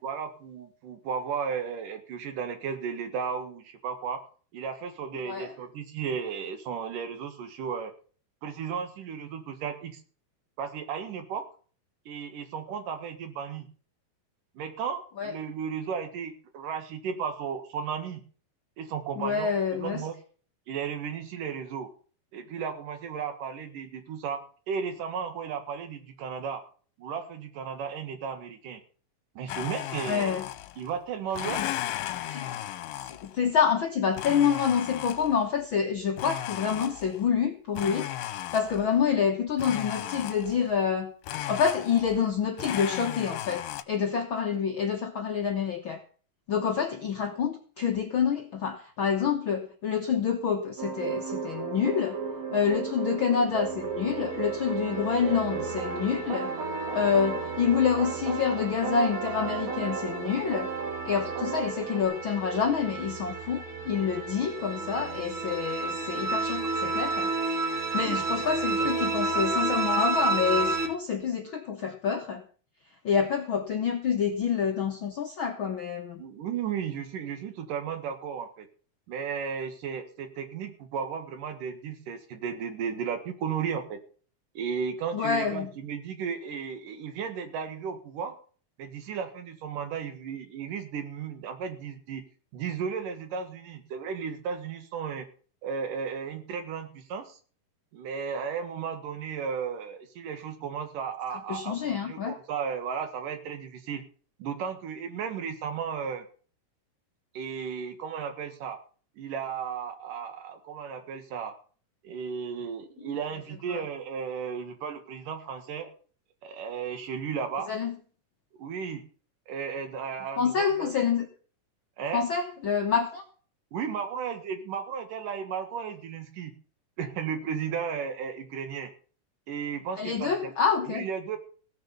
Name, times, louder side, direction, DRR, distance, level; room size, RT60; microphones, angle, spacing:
voice 1, 0.0-4.2 4.5-7.9 8.4-10.0 10.6-11.4 12.1-13.7 14.5-18.2 18.8-20.1 20.7-21.9 22.3-26.6 27.0-28.8 29.4-30.3 30.8-31.6 67.9-68.4 68.8-68.9 76.2-78.7 79.1-84.0 84.5-88.4 88.8-92.3 92.5-95.3 95.6-97.4 97.9-104.0 104.4-106.3 107.3-108.8 109.2-111.6 112.0-115.9 116.4-117.7 118.6-119.0 119.5-120.9 122.0-122.3 123.7-126.5 127.0-128.9 129.5-130.5 130.8-131.4, right 7 dB, 75° right, 7 dB, 3.2 m, -34 dB
voice 2, 19.2-20.0 30.0-30.4 31.4-31.7 32.2-32.6 33.1-46.0 46.5-52.2 52.5-56.5 56.9-60.7 61.0-67.3 67.9-72.4 73.0-76.2 85.1-85.7 101.3-102.4 113.7-113.8 117.7-117.9 120.4-121.3 122.1-123.2 130.0-131.1, left 7 dB, 65° left, 3 dB, 1.2 m, -27 dB
Domestic sounds home sounds, 29.5-30.9 31.3-33.4 34.1-35.5 36.2-37.3 37.8-39.0 39.6-40.7 41.2-42.3 42.6-43.8, left 13 dB, 80° left, 2.4 m, -35 dB
sound 1, 50.8-62.0, right 6 dB, 55° right, 3.2 m, -34 dB
sound 2, 53.5-70.9, right 3 dB, 25° right, 2.9 m, -32 dB
16.5 x 6.9 x 7.0 m, 0.42 s
omnidirectional pair, 3.9 m